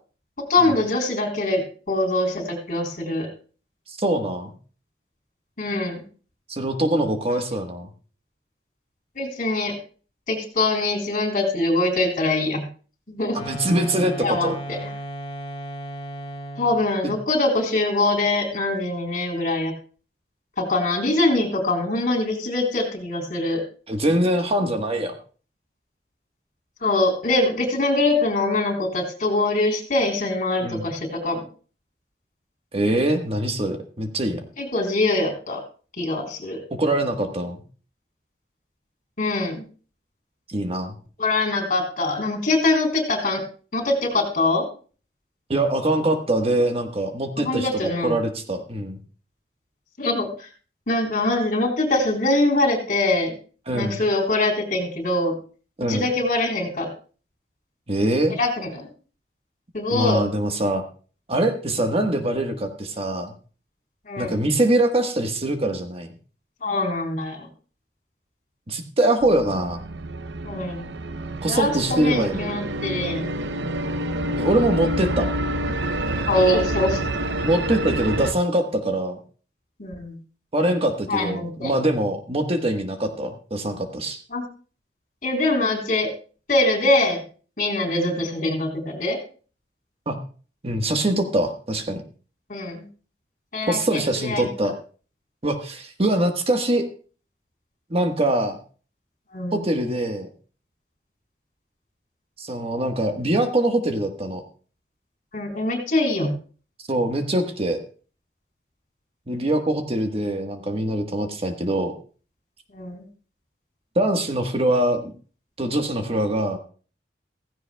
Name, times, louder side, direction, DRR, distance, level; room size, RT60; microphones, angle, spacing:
voice 1, 0.5-1.6 1.9-3.3 5.6-6.0 7.3-7.4 9.1-9.7 10.3-12.7 13.1-13.4 14.2-14.9 16.6-19.7 20.6-23.6 26.8-31.4 34.6-35.6 36.0-36.6 39.2-39.6 41.2-43.4 43.7-44.7 47.4-48.1 50.0-50.5 50.9-53.3 53.8-55.3 55.9-56.9 58.4-58.9 59.7-60.2 64.1-64.4 66.6-67.4 70.4-70.9 71.5-73.7 76.3-77.1 79.8-80.2 81.1-81.7 84.3-84.4 85.2-86.1 86.5-87.2 87.6-89.2 92.5-92.9 93.5-93.8 94.2-94.5 99.3-99.6 105.3-106.3 112.7-113.0, left 2 dB, 50° left, 2 dB, 4.0 m, -23 dB
voice 2, 3.9-4.5 6.5-7.9 13.3-14.6 17.0-17.1 23.9-25.1 30.6-30.8 32.7-34.4 36.7-37.6 40.5-40.9 45.5-49.0 53.7-54.0 55.8-56.1 57.9-58.4 59.9-60.8 61.3-63.3 64.2-66.1 68.7-69.8 71.4-72.5 74.4-75.3 77.4-79.2 80.5-84.2 90.1-90.2 90.6-92.0 93.7-94.7 95.4-96.9 97.9-98.6 99.5-100.3 102.4-104.4 106.9-107.8 109.3-111.9 113.9-115.1 115.6-116.6, right 1 dB, 35° right, 5 dB, 1.3 m, -23 dB
sound 1, 13.2-16.9, right 1 dB, 30° left, 3.5 m, -35 dB
sound 2, 69.2-78.3, right 1 dB, 80° right, 0.7 m, -28 dB
16.0 x 15.5 x 2.3 m, 0.39 s
head